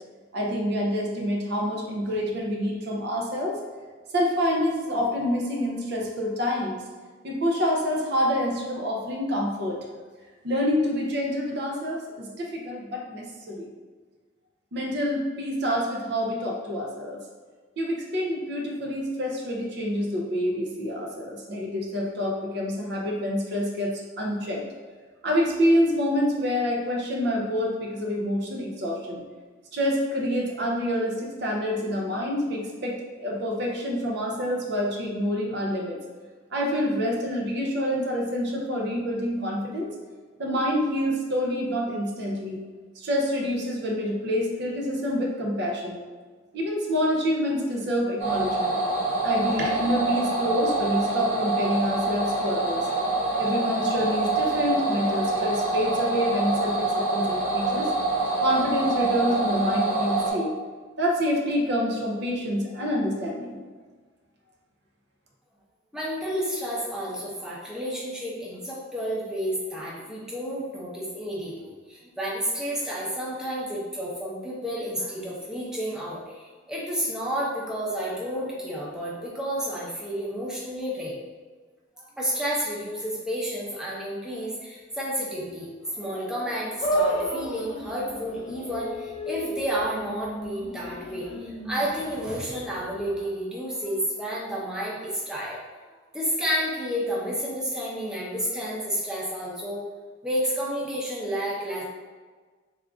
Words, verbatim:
I think we underestimate how much encouragement we need from ourselves. Self kindness is often missing in stressful times. We push ourselves harder instead of offering comfort. Learning to be gentle with ourselves is difficult but necessary. Mental peace starts with how we talk to ourselves. You've explained beautifully, stress really changes the way we see ourselves. Negative self talk becomes a habit when stress gets unchecked. I've experienced moments where I question my worth because of emotional exhaustion. Stress creates unrealistic standards in our minds. We expect a perfection from ourselves while ignoring our limits. I feel rest and reassurance are essential for rebuilding confidence. The mind heals slowly, not instantly. Stress reduces when we replace criticism with compassion. Even small achievements deserve acknowledgement. I believe inner peace grows when we stop comparing ourselves to others. Everyone's journey is different, mental stress fades away when self acceptance increases, confidence returns when the mind feels safe. That safety comes from patience and understanding. Mental stress also affects relationship in subtle ways that we don't notice immediately. When stressed, I sometimes withdraw from people instead of reaching out. It is not because I don't care, but because I feel emotionally drained. Stress reduces patience and increases sensitivity. Small comments start feeling hurtful even if they are not made that way. I think emotional ability reduces when the mind is tired. This can create a misunderstanding and distance. Stress also makes communication lack less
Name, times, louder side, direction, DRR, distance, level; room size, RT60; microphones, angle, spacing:
voice 1, 0.3-3.6 4.1-6.8 7.2-9.8 10.4-13.7 14.7-17.2 17.8-24.6 25.2-29.2 29.7-36.0 36.5-39.9 40.4-42.6 43.0-46.0 46.5-48.8 49.2-52.8 53.3-57.9 58.4-60.5 61.0-63.6, equal, 60° right, -1 dB, 0.6 m, -27 dB
sound 1, 48.2-60.3, right 2 dB, 75° right, 1.2 m, -26 dB
voice 2, 65.9-81.2 82.0-95.6 96.1-99.8 100.2-101.8, equal, 5° right, -6 dB, 0.6 m, -31 dB
sound 2, 86.8-93.2, equal, 30° left, 0.3 m, -32 dB
3.5 x 2.4 x 3.5 m, 1.4 s
head